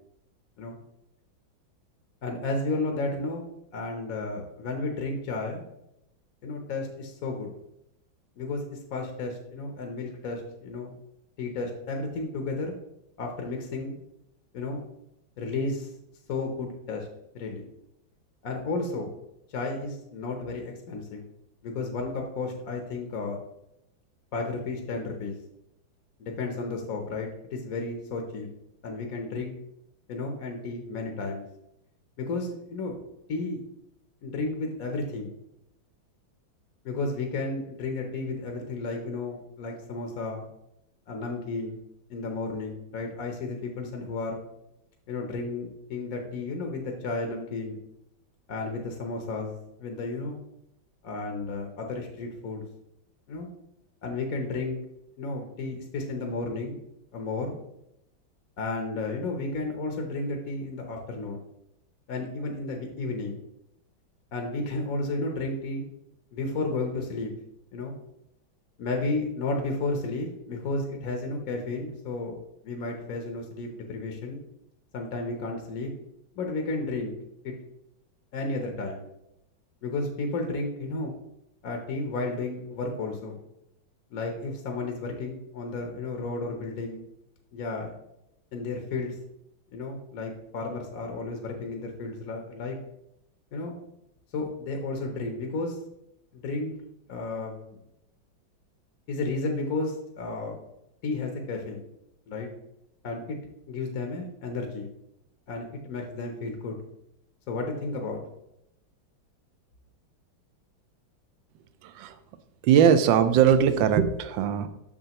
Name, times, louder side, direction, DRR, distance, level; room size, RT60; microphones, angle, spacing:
voice 1, 2.2-5.6 6.4-7.5 8.4-10.9 11.4-12.7 13.2-14.0 14.5-14.8 15.4-15.9 16.3-17.1 17.3-17.7 18.4-19.1 19.5-21.3 21.6-23.4 24.3-25.4 26.2-28.5 28.8-29.5 30.1-31.4 32.2-33.0 33.3-33.6 34.2-35.3 36.8-40.5 41.1-41.8 42.1-44.4 45.1-47.8 48.5-50.4 51.0-52.7 53.3-53.5 54.0-54.8 55.2-56.8 57.1-57.5 58.6-61.4 62.1-63.4 64.3-65.9 66.3-67.3 67.7-67.9 68.8-72.4 72.6-74.4 74.9-75.9 76.3-77.1 77.4-77.5 78.3-79.1 79.8-81.1 81.6-83.4 84.1-87.0 87.5-88.0 88.5-89.2 89.7-92.8 93.5-93.7 94.3-95.8 96.3-96.8 97.1-97.8 99.1-100.6 101.0-101.8 102.3-102.5 103.0-103.4 103.7-104.9 105.5-106.8 107.5-108.2, left 3 dB, 55° left, 3 dB, 1.0 m, -32 dB
voice 2, 111.8-112.2 112.6-114.7, right 8 dB, 75° right, 11 dB, 1.2 m, -20 dB
6.6 x 6.5 x 2.9 m, 0.83 s
omnidirectional pair, 2.1 m